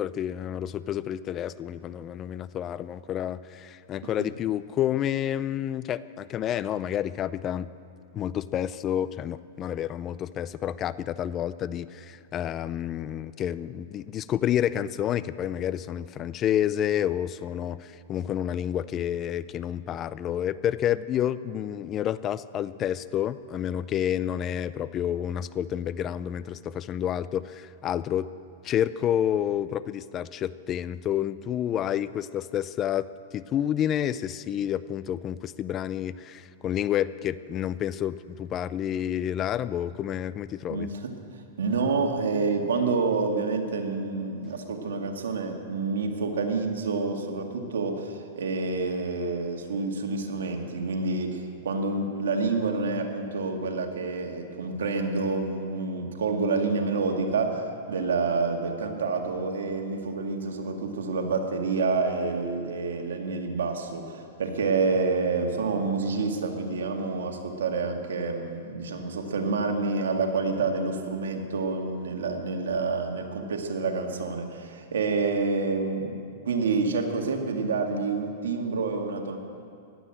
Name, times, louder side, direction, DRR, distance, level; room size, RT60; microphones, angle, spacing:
voice 1, 0.0-7.7 8.1-28.3 28.6-33.1 33.3-40.9, left 10 dB, 30° left, 16 dB, 0.4 m, -29 dB
voice 2, 40.7-41.1 41.6-76.2 76.5-79.4, right 4 dB, 85° right, 3 dB, 2.0 m, -28 dB
16.5 x 11.5 x 7.7 m, 2.4 s
hypercardioid pair, 130°, 0 cm